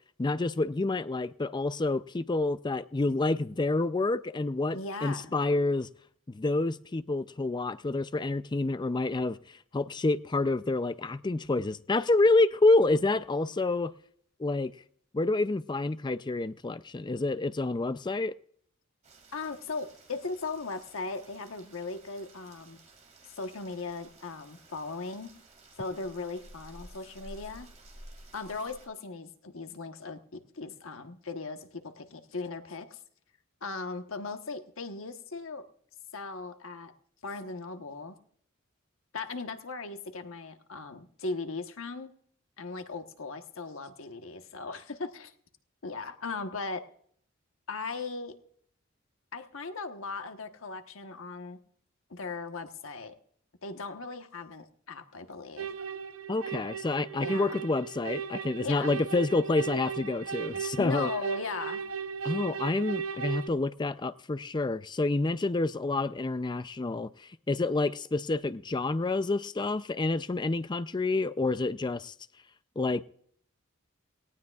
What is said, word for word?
Not just what you might like, but also people that you like their work and what yeah. inspires those people to watch, whether it's for entertainment or might have helped shape part of their like acting choices. That's really cool. Is that also like, where do I even find Criterion Collection? Is it its own website? Um, so it's its own website. They have a really good um, social media um, following. So they're really fun on social media. Um, they're always posting these these links of these um, videos of people picking, doing their picks. Um, but mostly they used to sell at Barnes and Noble. That I mean, that's where I used to get my um, D V Ds from. I'm like old school. I still love D V Ds. So yeah. Um, but I I find a lot of their collection on their website. They don't really have an app, I believe. Okay, so I, I can work with the website. I can. It's yeah. not like a physical place I have to go to. So. No, yeah. Oh, I'm gonna have to look that up for sure. So you mentioned there's a lot of international. Is it like specific genres of stuff, and it's from any country, or is it just like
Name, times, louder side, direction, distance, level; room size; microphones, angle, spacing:
voice 1, 0.2-5.9 6.3-9.4 9.7-13.9 14.4-14.7 15.1-18.3 56.3-61.1 62.2-72.1 72.8-73.0, left 2 dB, 20° left, 0.4 m, -28 dB
voice 2, 4.7-5.3 12.9-13.0 19.3-22.8 23.4-25.3 25.8-27.7 28.3-33.0 33.6-35.6 36.1-36.9 37.2-38.1 39.1-42.1 42.6-45.3 45.8-46.8 47.7-48.3 49.3-51.6 52.1-53.2 53.6-55.7 57.2-57.6 58.6-58.9 60.8-61.8, left 3 dB, 80° left, 1.2 m, -38 dB
Rain, 19.0-28.9, right 1 dB, 35° right, 2.4 m, -53 dB
sound 1, 55.6-63.5, right 7 dB, 80° right, 0.7 m, -36 dB
18.0 x 18.0 x 2.4 m
head